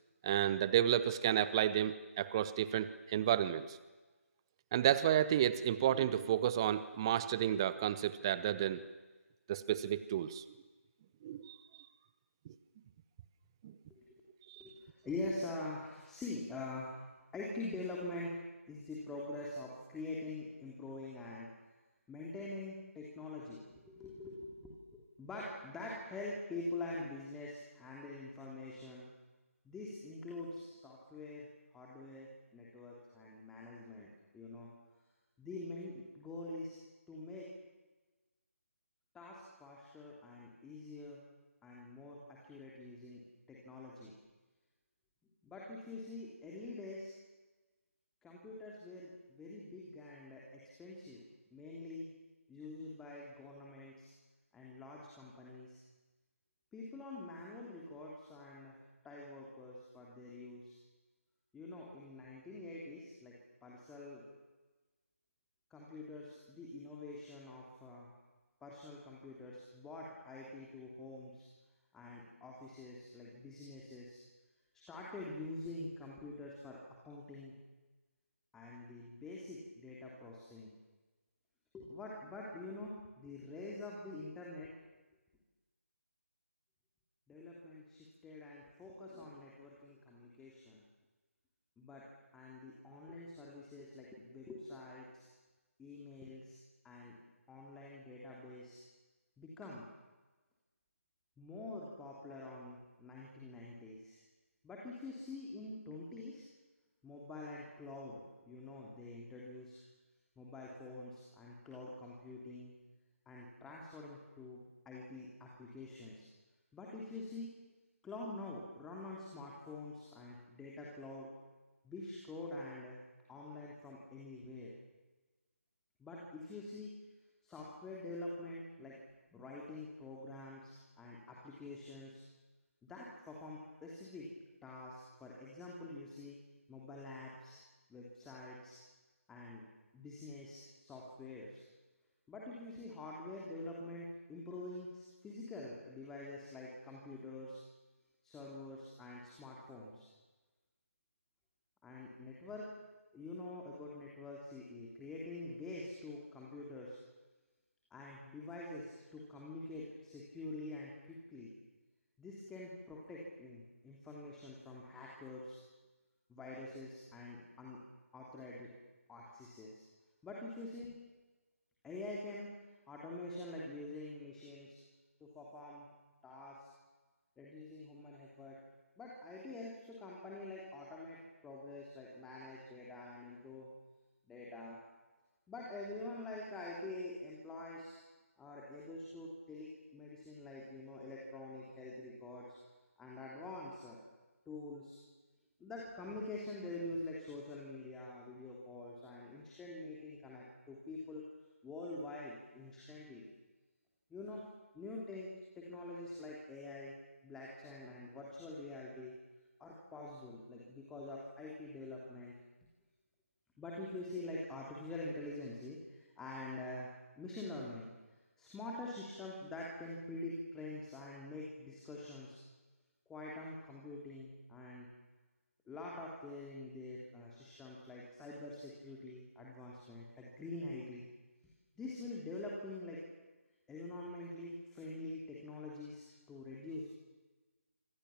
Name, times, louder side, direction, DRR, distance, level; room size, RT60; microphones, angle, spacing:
voice 1, 0.2-3.8 4.7-8.8 9.5-10.4 11.2-11.6 13.6-13.7 14.5-14.7, right 11 dB, 20° right, 15 dB, 0.8 m, -31 dB
voice 2, 14.6-17.0 17.3-18.4 18.7-21.5 22.1-29.1 29.6-34.1 34.3-34.7 35.4-37.5 39.1-41.2 41.6-43.2 43.5-44.1 45.4-47.2 48.2-51.2 51.5-52.1 52.5-54.1 54.5-55.8 56.7-60.8 61.5-63.3 63.6-64.2 65.7-68.1 68.6-71.5 71.9-74.2 74.7-76.8 77.0-77.6 78.5-80.7 81.7-84.7 87.3-90.8 91.8-92.0 92.3-95.3 95.8-96.6 96.8-97.1 97.5-98.8 99.4-99.9 101.4-104.2 104.6-106.5 107.0-109.8 110.4-112.7 113.2-116.3 116.7-117.6 118.0-121.3 121.8-123.0 123.3-124.8 126.0-126.9 127.4-129.0 129.3-132.2 132.8-134.3 134.6-136.4 136.7-137.6 137.9-138.8 139.3-139.6 139.9-141.6 142.3-147.6 148.2-150.1 151.8-152.7 153.1-157.0 157.9-161.5 162.2-165.6 166.3-167.8 168.1-168.7 169.1-169.9 170.2-170.9 171.8-172.5 172.9-174.8 175.2-175.9 176.2-176.7 177.4-178.6 179.0-183.7 184.3-184.8 185.5-188.0 188.4-192.6 193.0-194.0 194.4-195.0 195.6-201.2 201.6-203.3 204.1-204.4 204.7-205.3 205.5-206.9 207.2-209.1 209.6-212.3 213.6-217.9 218.4-222.4 223.1-224.9 225.7-231.1 231.8-233.0 233.7-236.9, left 2 dB, 5° left, -4 dB, 3.2 m, -46 dB
27.5 x 26.0 x 7.3 m, 1.2 s
figure-of-eight pair, 155°, 8 cm